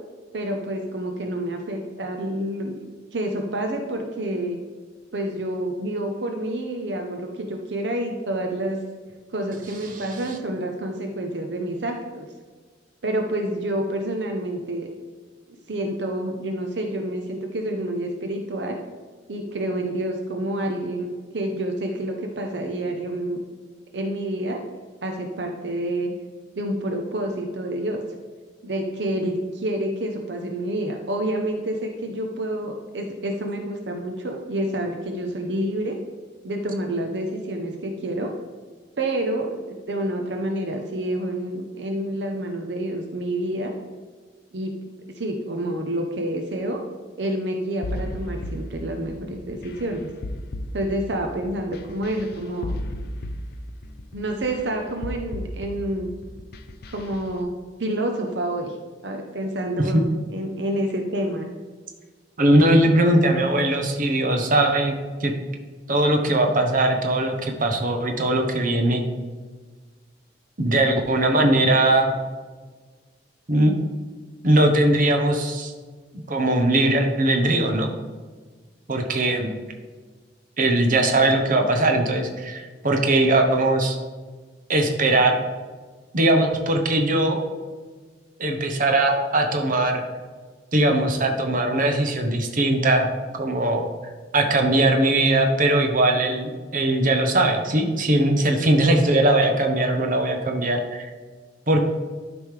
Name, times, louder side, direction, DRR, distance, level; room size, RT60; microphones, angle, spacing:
voice 1, 0.3-2.8 3.1-4.6 5.1-8.8 9.3-12.3 13.0-14.9 15.7-18.8 19.3-23.4 23.9-24.7 25.0-26.1 26.6-28.0 28.6-36.0 36.4-38.3 39.0-43.7 44.5-44.7 45.1-46.8 47.2-50.1 50.7-52.7 54.1-56.1 56.9-57.5 57.8-58.8 59.0-60.0 60.3-61.5, right 1 dB, 70° right, 3 dB, 0.7 m, -28 dB
sound 1, 47.8-57.3, left 1 dB, 60° left, 0.5 m, -34 dB
voice 2, 62.4-64.9 65.2-65.3 65.9-69.0 70.6-72.2 73.5-73.7 74.4-75.7 76.3-77.9 78.9-79.5 80.6-84.0 84.7-85.4 86.1-87.4 88.4-90.0 90.7-93.1 93.4-93.8 94.3-101.1 101.7-101.8, right 1 dB, 50° right, 4 dB, 0.9 m, -20 dB
12.0 x 5.2 x 3.3 m, 1.4 s
head